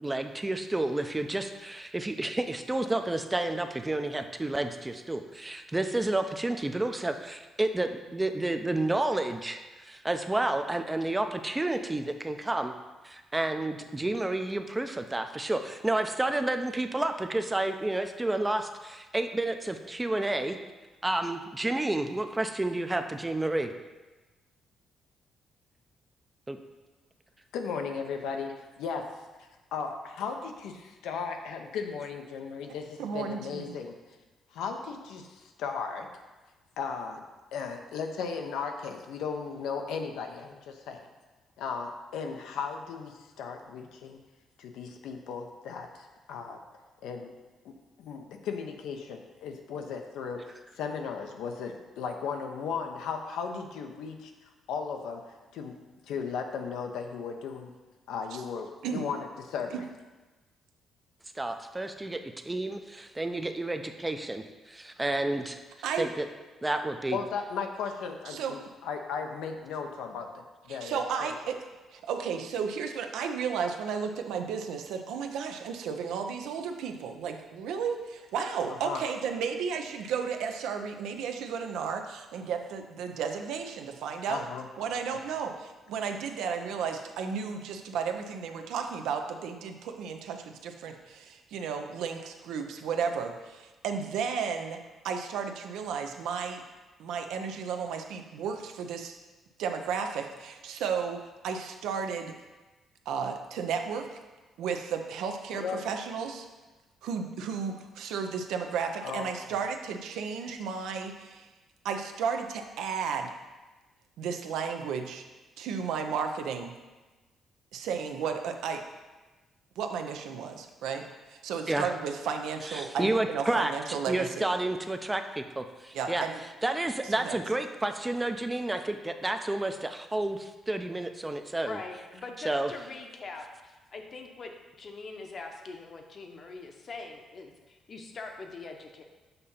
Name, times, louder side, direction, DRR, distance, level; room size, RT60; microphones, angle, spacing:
voice 1, 0.0-12.7 13.0-20.6 21.0-23.7 26.5-26.6 61.4-62.2 62.5-65.6 66.0-66.2 66.6-67.2 121.7-121.9 122.7-126.3 126.6-131.8 132.4-132.7, right 2 dB, 15° right, 7 dB, 0.5 m, -30 dB
voice 2, 27.5-29.0 29.7-33.9 34.5-36.1 36.8-37.2 37.5-41.1 41.6-44.2 44.6-46.6 47.0-47.3 47.6-47.7 48.0-50.4 50.7-54.3 54.7-55.7 56.1-57.7 58.1-59.9 67.1-70.3 70.6-71.3 78.6-79.0 84.3-84.6 85.1-85.2 105.5-105.8 109.0-109.6, left 6 dB, 85° left, 4 dB, 0.6 m, -36 dB
voice 3, 33.0-33.7 58.3-58.4 58.8-59.0 59.7-59.8 65.8-66.1 68.3-68.5 70.7-71.6 71.9-84.4 84.8-94.8 95.0-96.6 97.0-99.2 99.6-102.3 103.1-104.1 104.6-106.5 107.0-111.5 111.8-113.3 114.2-115.2 115.6-116.7 117.7-118.8 119.8-124.5 125.9-126.4 127.2-127.4, right 6 dB, 85° right, 5 dB, 0.5 m, -33 dB
voice 4, 131.6-134.5 134.8-139.0, left 3 dB, 45° left, 3 dB, 0.8 m, -43 dB
6.7 x 2.8 x 5.5 m, 1.2 s
cardioid pair, 90°, 0 cm